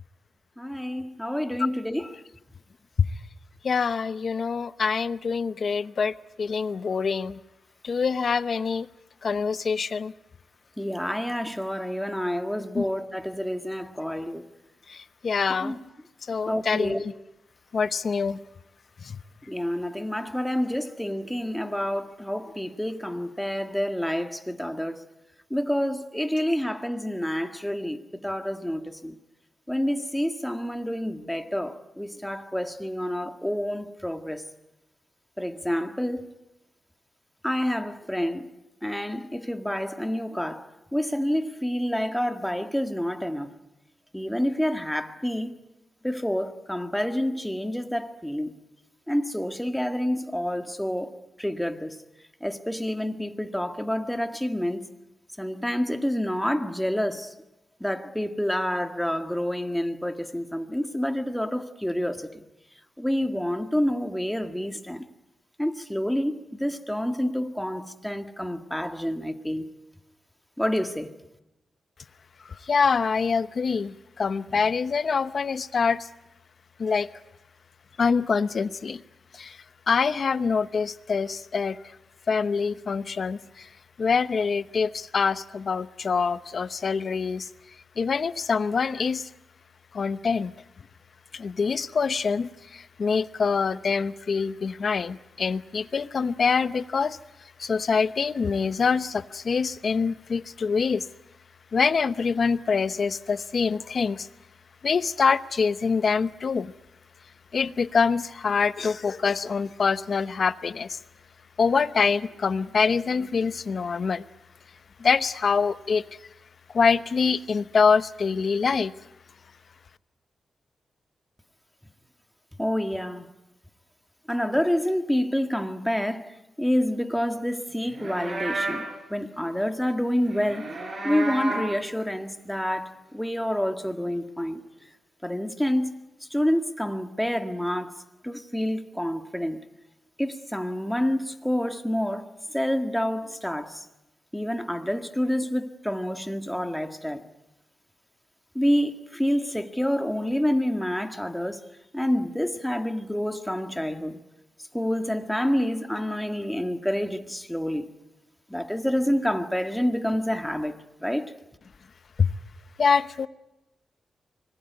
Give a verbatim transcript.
Hi, how are you doing today? Yeah, you know, I am doing great but feeling boring. Do you have any conversation? Yeah, yeah, sure. Even I was bored. That is the reason I've called you. Yeah, so tell Okay. me what's new? Yeah, nothing much, but I'm just thinking about how people compare their lives with others because it really happens naturally without us noticing. When we see someone doing better, we start questioning on our own progress. For example, I have a friend, and if he buys a new car, we suddenly feel like our bike is not enough. Even if we are happy before, comparison changes that feeling. And social gatherings also trigger this, especially when people talk about their achievements. Sometimes it is not jealous that people are uh, growing and purchasing something, but it is out of curiosity. We want to know where we stand. And slowly, this turns into constant comparison, I feel. What do you say? Yeah, I agree. Comparison often starts like unconsciously. I have noticed this at family functions where relatives ask about jobs or salaries, even if someone is content. These questions make uh, them feel behind, and people compare because society measures success in fixed ways. When everyone praises the same things, we start chasing them too. It becomes hard to focus on personal happiness. Over time, comparison feels normal. That's how it quietly enters daily life. Oh, yeah. Another reason people compare is because they seek validation. When others are doing well, we want reassurance that we are also doing fine. For instance, students compare marks to feel confident. If someone scores more, self doubt starts. Even adult students with promotions or lifestyle. We feel secure only when we match others, and this habit grows from childhood. Schools and families unknowingly encourage it slowly. That is the reason comparison becomes a habit, right? Yeah, true.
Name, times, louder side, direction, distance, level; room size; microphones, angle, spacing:
voice 1, 0.6-2.1 10.8-14.4 15.6-15.8 16.5-17.0 19.5-25.1 25.5-29.2 29.7-34.5 35.4-36.3 37.4-38.5 38.8-40.7 40.9-43.5 44.1-45.5 46.0-48.5 49.1-52.0 52.4-54.9 55.4-57.3 57.8-62.4 63.0-65.0 65.6-69.7 70.6-71.1 122.6-123.3 124.3-128.8 129.1-130.7 131.0-134.6 135.2-136.0 136.3-139.6 140.2-142.3 142.5-143.9 144.3-147.2 148.6-151.6 151.9-154.2 154.7-157.9 158.5-161.3, equal, 5° left, 1.9 m, -28 dB
voice 2, 3.6-7.4 7.8-8.9 9.2-10.1 12.7-12.8 14.9-15.8 16.2-17.1 17.7-18.4 19.0-19.2 72.4-76.1 76.8-77.1 78.0-79.0 79.3-79.6 79.9-81.8 82.3-83.7 84.0-87.5 88.0-89.3 89.9-90.5 91.3-97.2 97.6-101.1 101.7-104.3 104.8-106.7 107.5-111.0 111.6-114.2 115.0-116.0 116.7-118.9 162.2-162.3 162.8-163.3, left 5 dB, 55° left, 0.9 m, -25 dB
Livestock farm animals working animals, 127.8-129.0 130.3-131.8, right 2 dB, 40° right, 5.4 m, -31 dB
25.0 x 20.5 x 9.5 m
cardioid pair, 85°, 0 cm